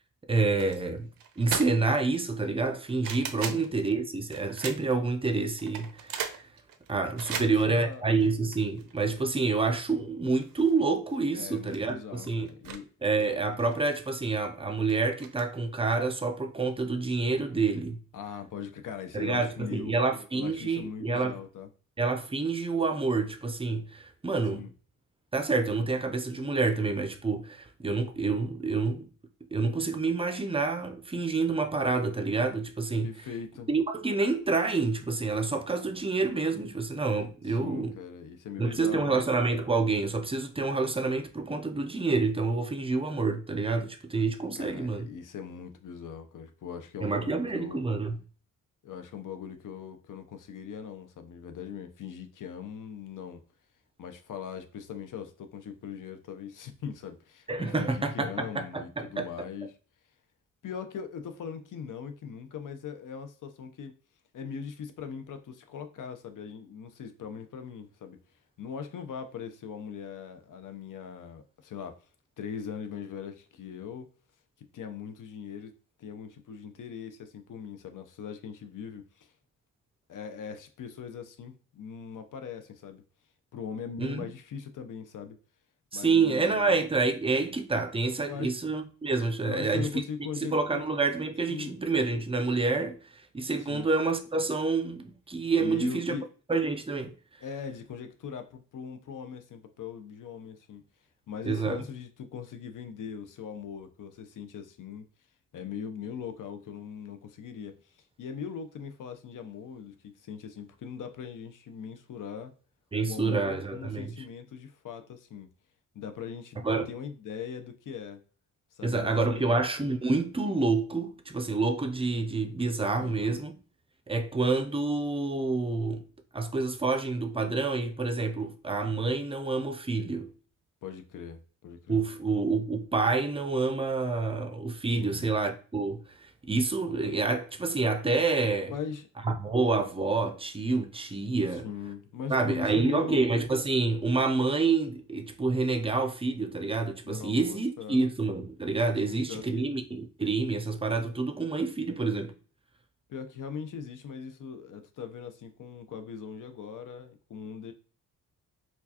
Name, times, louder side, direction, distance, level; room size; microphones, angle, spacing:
voice 1, 0.3-1.1 1.4-6.5 6.9-12.5 13.0-18.0 19.1-21.4 22.0-24.6 25.3-29.1 29.5-33.1 33.7-38.0 38.6-45.1 47.0-48.2 57.5-59.5 84.0-84.3 85.9-90.0 90.4-93.0 93.3-96.2 96.5-97.1 101.4-101.8 112.9-114.1 116.6-116.9 118.8-123.5 124.1-126.1 126.3-130.3 131.9-138.7 139.2-141.7 142.3-152.3, right 3 dB, 15° right, 0.5 m, -28 dB
sound 1, 0.6-0.8 1.2-2.0 2.4-3.7 4.3-5.1 5.6-9.0 9.4-9.5 9.9-10.0 10.4-10.8 11.1-11.2 11.5-12.8 13.0-14.3 14.9-15.4, right 7 dB, 75° right, 0.6 m, -38 dB
voice 2, 3.4-3.7 7.3-8.0 11.3-12.9 18.1-19.9 20.3-21.7 24.5-24.7 33.0-33.7 37.5-39.2 44.6-47.8 48.8-53.4 54.0-59.7 60.6-63.9 64.3-68.2 68.6-72.0 72.4-74.1 74.7-75.7 76.0-79.3 80.1-83.0 83.5-85.4 85.9-86.9 88.3-88.5 89.4-90.9 91.5-91.8 93.6-93.9 95.6-96.3 97.4-100.8 101.3-105.1 105.5-112.5 113.0-115.5 115.9-116.6 116.9-118.2 118.7-119.5 123.0-123.4 130.8-132.0 135.0-135.3 138.4-139.1 141.5-143.2 147.0-148.0 149.0-149.7 153.1-157.7, left 7 dB, 65° left, 0.7 m, -40 dB
4.4 x 2.4 x 2.8 m
cardioid pair, 95°, 34 cm